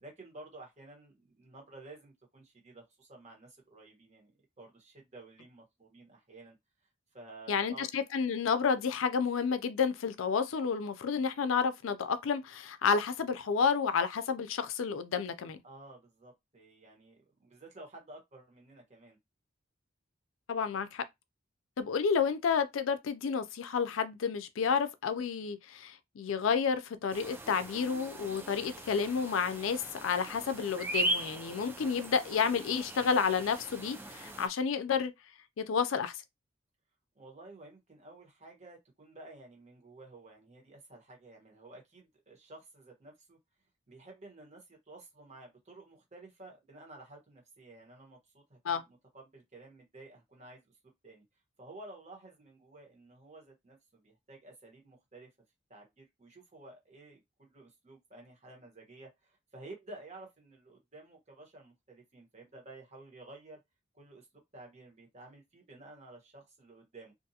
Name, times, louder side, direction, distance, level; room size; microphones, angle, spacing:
voice 1, 0.0-4.3 4.6-6.6 7.1-7.9 15.6-19.2 31.5-31.9 37.1-43.4 43.9-50.7 51.0-51.2 51.6-55.3 55.7-63.6 63.9-67.1, right 2 dB, 35° right, 1.1 m, -52 dB
voice 2, 7.5-15.6 20.5-21.0 21.8-35.1 35.6-36.1 48.7-48.8, left 6 dB, 85° left, 0.4 m, -30 dB
sound 1, 27.1-34.5, right 1 dB, 10° right, 0.4 m, -39 dB
2.5 x 2.3 x 2.8 m
head